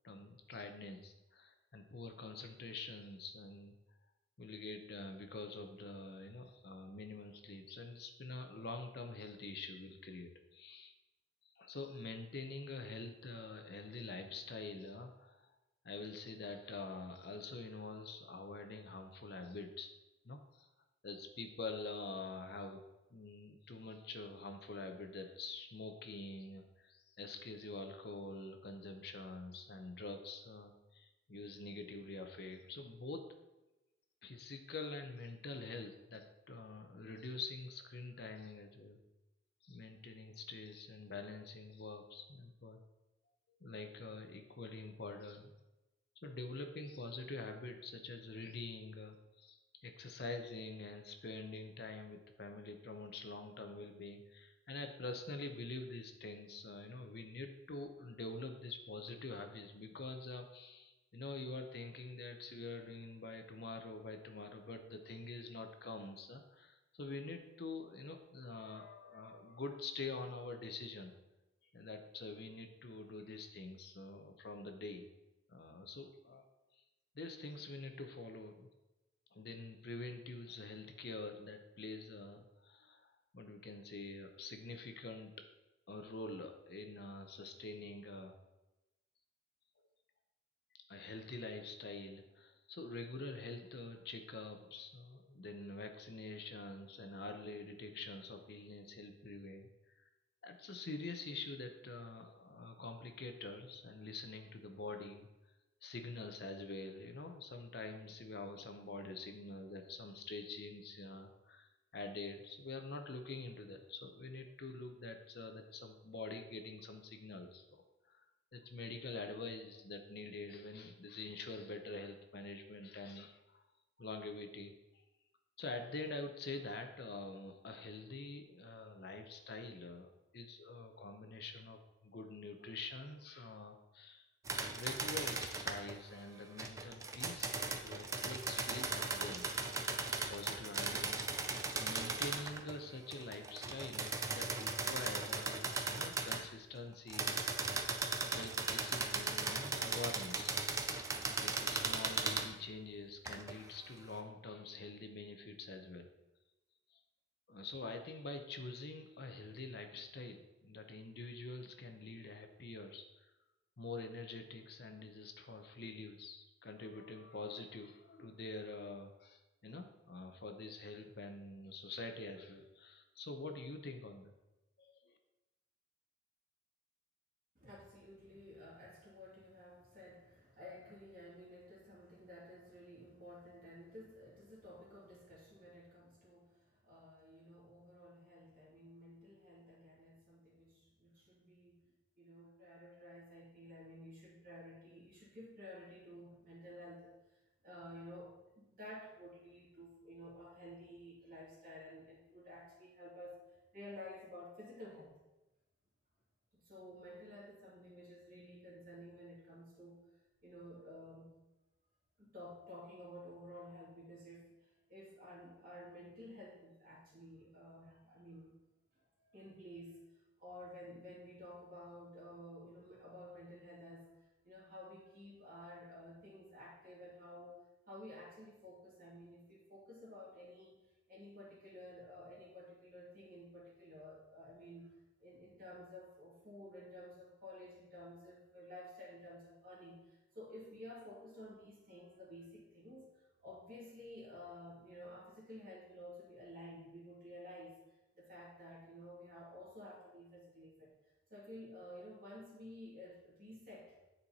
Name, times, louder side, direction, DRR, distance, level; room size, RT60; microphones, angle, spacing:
voice 1, 0.0-3.8 4.4-10.9 11.6-15.5 15.8-19.9 20.2-20.7 21.0-22.8 23.1-33.3 34.2-39.0 39.6-42.8 43.6-45.5 46.2-71.2 71.7-75.1 75.5-76.4 77.1-78.7 79.3-85.4 85.9-88.4 90.9-99.7 100.0-100.1 100.4-105.3 105.8-117.7 118.1-123.6 124.0-125.0 125.6-134.3 134.7-139.9 140.3-147.8 148.2-150.5 151.4-156.1 156.9-157.0 157.5-163.2 163.8-174.3 174.8-175.1, left 3 dB, 60° left, 6 dB, 0.7 m, -47 dB
sound 1, 134.5-136.0 136.6-142.8 143.1-146.4 147.1-152.5 153.3-153.6, right 3 dB, 15° right, 0.5 m, -38 dB
voice 2, 177.5-191.8 192.2-197.1 197.6-203.4 203.7-205.1 206.5-210.0 210.4-211.3 212.2-218.5 219.0-220.0 220.4-224.1 224.4-227.6 227.9-230.8 231.1-234.9 235.2-247.8 248.1-250.9 251.3-253.9, left 1 dB, 50° right, -6 dB, 2.8 m, -53 dB
9.9 x 4.4 x 4.1 m, 1.0 s
head